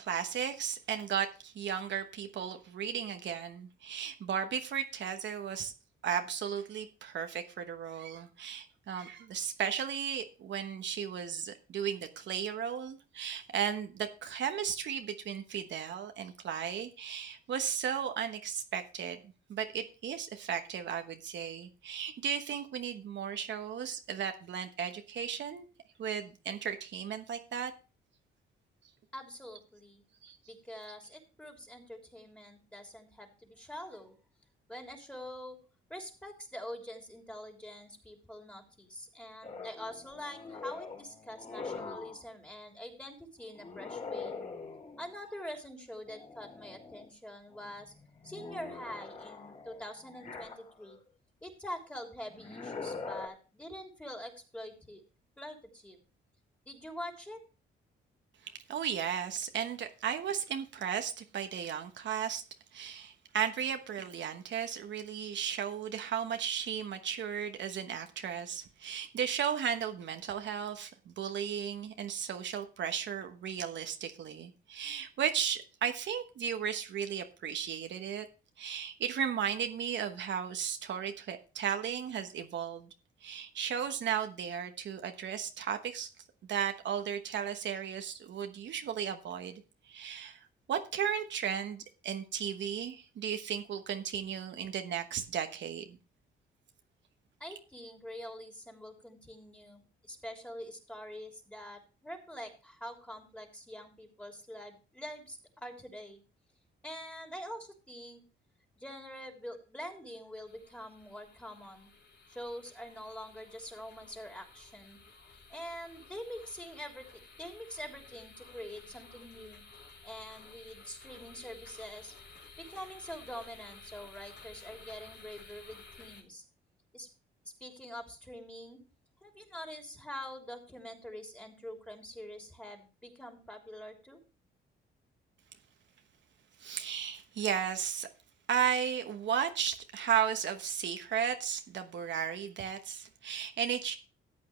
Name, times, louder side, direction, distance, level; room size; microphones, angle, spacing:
voice 1, 0.0-5.7 6.0-19.2 19.5-25.7 26.0-27.7 30.2-30.4 58.7-62.4 62.7-78.3 78.6-82.9 83.2-86.1 86.5-89.6 89.9-96.0 136.6-138.1 138.5-144.0, right 8 dB, 65° right, 1.2 m, -35 dB
voice 2, 29.1-30.0 30.5-34.2 34.7-35.6 35.9-44.3 45.0-47.9 48.2-51.0 51.4-55.0 55.4-56.0 56.6-57.4 97.4-106.2 106.8-108.2 108.8-111.9 112.3-115.0 115.5-117.1 117.4-119.6 120.0-122.1 122.6-126.4 126.9-127.1 127.6-128.8 129.2-134.2, equal, 5° left, 3.3 m, -45 dB
sound 1, 39.4-42.2 43.6-45.1 46.1-47.1 47.5-51.0 52.3-53.3, left 4 dB, 40° left, 3.9 m, -43 dB
sound 2, 110.5-126.2, left 4 dB, 60° left, 3.6 m, -54 dB
14.0 x 8.5 x 3.2 m
cardioid pair, 90°, 20 cm